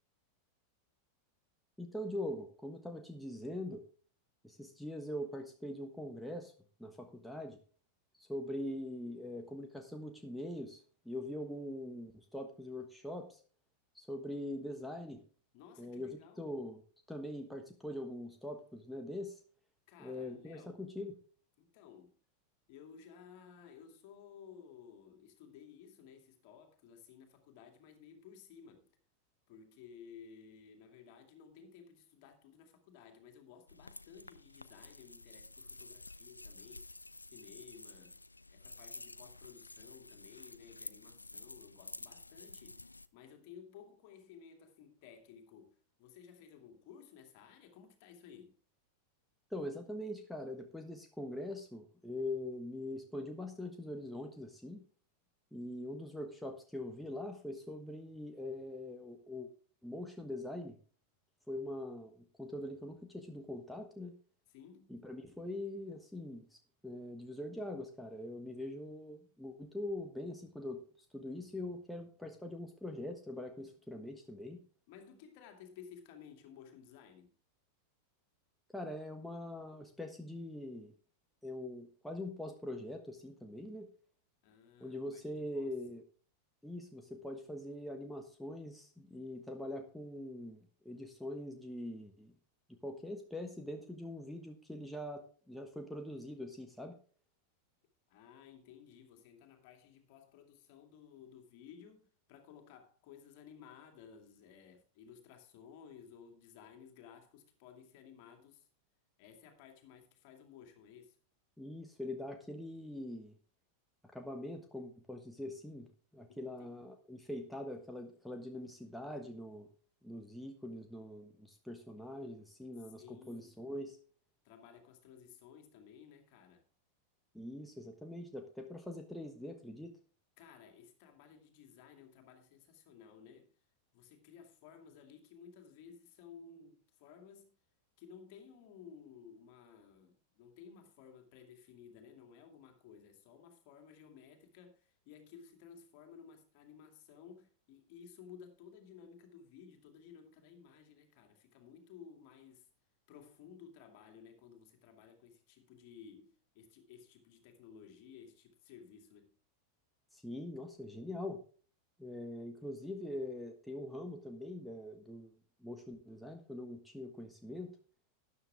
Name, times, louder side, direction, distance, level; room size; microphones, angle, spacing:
voice 1, 1.8-3.8 4.4-6.5 6.8-7.6 8.1-13.4 13.9-15.2 15.8-16.8 17.1-19.4 20.0-21.2 49.5-54.8 55.5-59.5 59.8-60.8 61.5-64.1 64.9-66.6 66.8-74.6 78.7-80.9 81.4-83.9 84.8-86.0 86.6-92.3 92.7-97.0 111.6-113.4 114.0-119.7 120.0-124.0 127.3-129.9 160.1-161.4 162.0-165.3 165.6-167.7, left 1 dB, ahead, 1.3 m, -43 dB
voice 2, 15.5-16.5 19.9-20.8 21.6-22.2 22.7-28.9 29.5-38.2 38.5-48.6 64.5-65.0 74.9-77.3 84.4-85.7 98.1-108.7 109.2-111.2 116.3-116.7 123.0-123.6 124.4-126.7 130.4-133.5 133.9-137.5 138.0-152.7 153.1-159.3, left 7 dB, 45° left, 2.5 m, -56 dB
sound 1, 33.7-43.1, left 2 dB, 80° left, 0.4 m, -51 dB
12.5 x 9.8 x 3.6 m
figure-of-eight pair, 90°, 0 cm